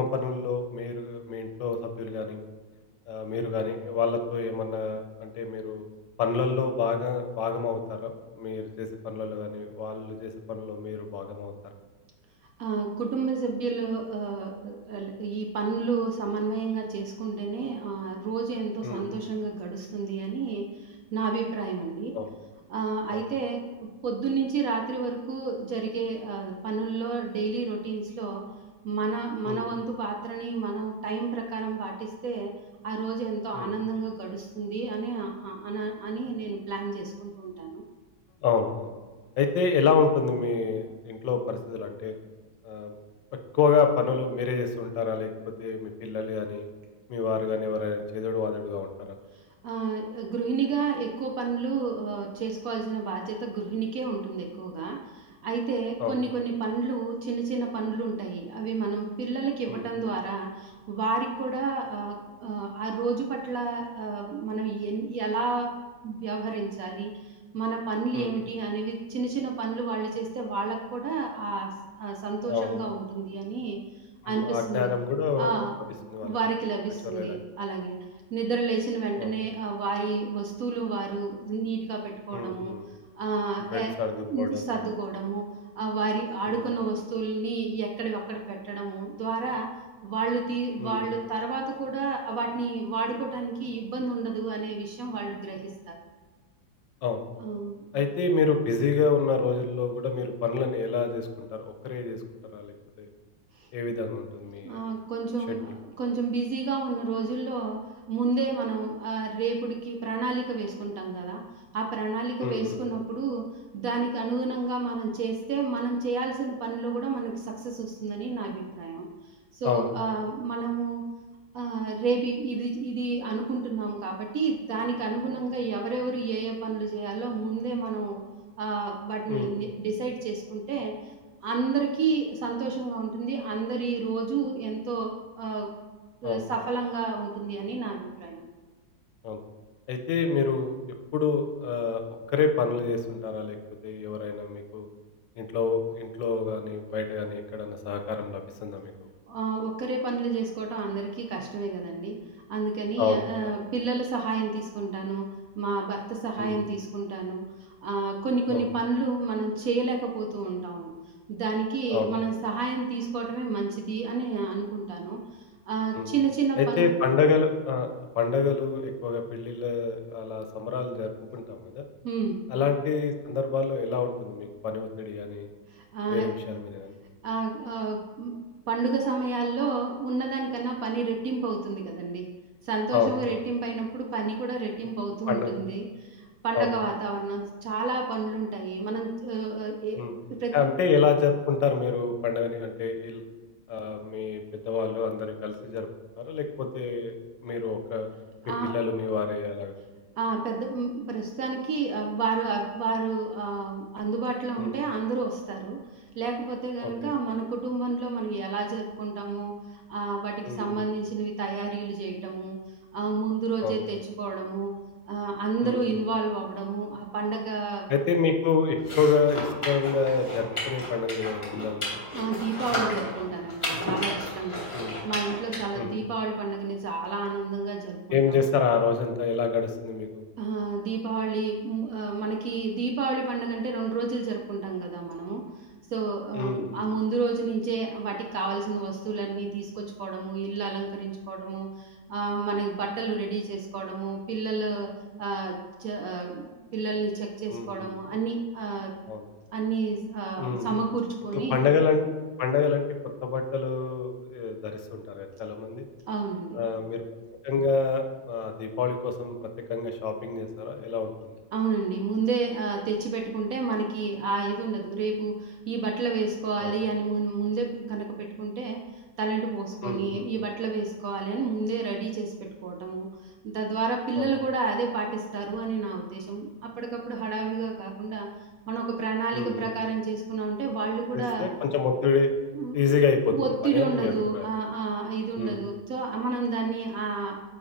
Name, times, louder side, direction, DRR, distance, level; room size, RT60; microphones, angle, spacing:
voice 1, 0.0-2.4 3.1-5.8 6.2-11.5 18.8-19.1 22.1-22.3 23.1-23.2 29.4-29.6 33.5-33.7 38.4-38.9 39.4-42.1 42.6-42.9 43.5-45.3 45.6-46.7 47.1-48.9 56.0-56.2 59.7-59.9 68.1-68.3 72.5-72.8 74.2-75.5 76.1-76.4 77.1-77.4 79.2-79.3 82.3-82.9 83.7-84.7 86.5-86.6 90.8-91.0 97.0-97.2 97.9-102.2 102.5-103.1 103.7-104.7 105.5-105.6 112.4-112.8 119.6-119.9 129.3-129.5 136.2-136.4 139.2-139.4 139.9-140.8 141.1-142.0 142.3-143.6 143.8-144.9 145.4-148.9 153.0-153.5 156.4-156.6 158.5-158.6 161.9-162.1 166.0-166.1 166.6-167.9 168.2-171.8 172.5-175.5 176.1-176.9 182.9-183.4 185.3-185.6 186.5-186.7 190.0-190.1 190.5-193.2 193.7-195.9 196.2-197.1 197.4-198.1 198.6-199.7 204.6-204.8 206.8-207.1 210.4-210.8 213.6-213.8 215.6-216.0 217.9-221.9 224.7-225.0 225.7-226.0 228.1-230.2 236.3-236.8 247.5-247.9 249.1-249.2 250.4-250.7 251.5-252.0 252.4-252.8 253.2-255.9 256.5-257.0 257.4-261.4 266.6-266.8 269.8-270.3 274.2-274.3 279.3-279.7 281.1-282.3 282.7-283.4 283.7-284.5 285.3-285.6, left 5 dB, 80° left, 6 dB, 1.3 m, -27 dB
voice 2, 12.6-22.2 22.7-28.4 28.8-32.5 32.8-37.8 49.6-65.7 66.0-73.8 74.3-74.9 75.4-75.7 76.2-78.0 78.3-82.8 83.2-85.5 85.8-89.7 90.0-96.0 97.4-97.8 103.6-103.7 104.6-111.5 111.7-113.5 113.7-119.1 119.5-121.0 121.5-128.2 128.6-130.9 131.4-135.7 136.2-138.4 149.3-152.2 152.5-160.9 161.3-165.2 165.7-166.8 172.0-172.4 175.7-176.3 177.2-178.4 178.7-182.3 182.6-190.5 198.4-198.8 200.2-212.6 212.9-214.7 215.1-217.9 222.1-224.7 225.0-228.5 230.4-244.9 245.2-248.9 249.5-251.6 256.1-256.6 261.5-268.8 269.2-278.3 278.7-281.5 282.5-283.0 283.3-287.4, right 4 dB, 75° right, 3 dB, 0.8 m, -30 dB
sound 1, 218.8-225.6, left 1 dB, 20° left, 0.9 m, -33 dB
8.6 x 4.3 x 2.6 m, 1.3 s
omnidirectional pair, 2.0 m